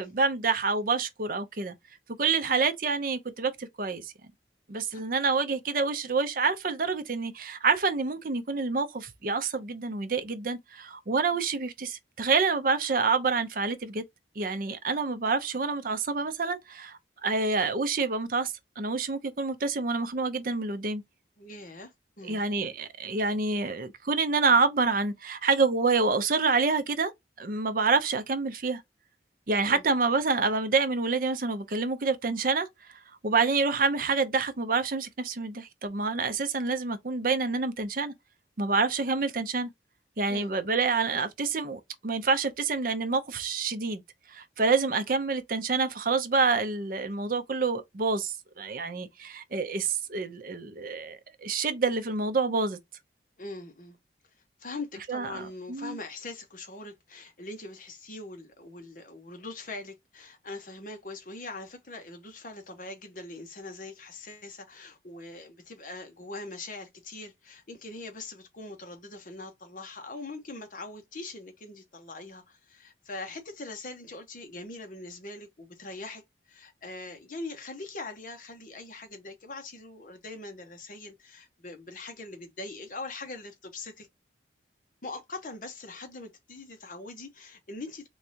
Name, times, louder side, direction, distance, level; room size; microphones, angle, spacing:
voice 1, 0.0-1.7 2.2-4.1 4.7-14.0 14.4-21.0 22.2-27.1 27.4-28.8 29.5-32.7 33.2-38.1 38.6-39.7 40.2-44.0 44.3-52.8 55.1-55.9, right 4 dB, 50° right, 0.6 m, -27 dB
voice 2, 21.4-22.4 29.7-29.8 40.3-40.5 53.4-54.0 54.6-84.1 85.0-88.1, left 2 dB, 45° left, 0.9 m, -42 dB
3.5 x 3.2 x 2.7 m
head